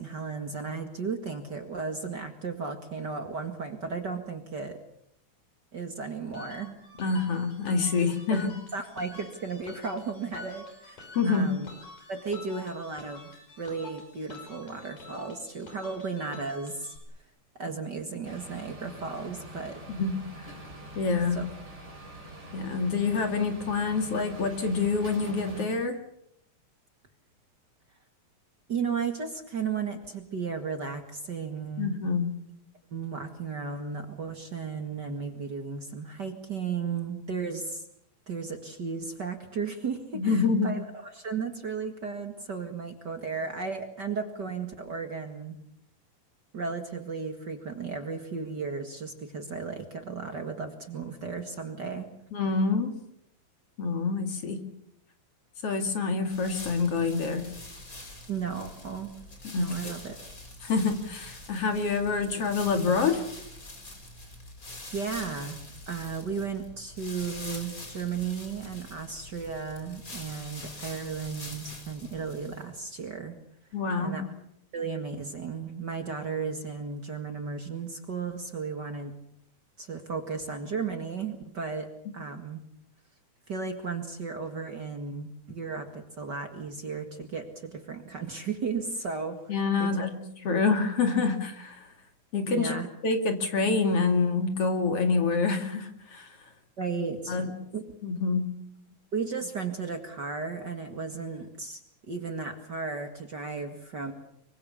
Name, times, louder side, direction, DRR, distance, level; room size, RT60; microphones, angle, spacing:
voice 1, 0.0-4.8 5.7-6.8 8.3-11.7 12.1-17.0 17.6-19.8 21.3-21.5 28.7-31.9 32.9-37.8 38.3-45.6 46.5-52.1 58.3-59.1 59.6-60.2 64.9-65.6 65.9-73.4 74.0-74.3 74.7-79.1 79.8-81.9 82.1-82.6 83.5-89.5 89.8-90.1 92.5-92.9 96.8-97.8 99.1-101.8 102.1-104.1, right 5 dB, 40° right, 6 dB, 2.2 m, -35 dB
sound 1, 6.3-17.0, left 3 dB, 85° left, 7.4 m, -48 dB
voice 2, 7.0-8.5 11.1-11.5 19.9-20.1 21.0-21.4 22.5-26.0 31.8-32.3 40.1-40.7 52.3-52.9 53.8-54.6 55.6-57.4 59.4-59.9 60.6-63.2 73.7-74.2 89.5-91.8 92.3-92.7 93.0-96.3 97.3-97.5 98.0-98.4, left 4 dB, 50° left, 6 dB, 3.2 m, -26 dB
sound 2, 18.2-25.6, right 1 dB, 20° right, 6.6 m, -45 dB
sound 3, 56.2-72.8, left 2 dB, 25° left, 4.4 m, -45 dB
25.0 x 24.0 x 7.0 m, 0.72 s
omnidirectional pair, 3.4 m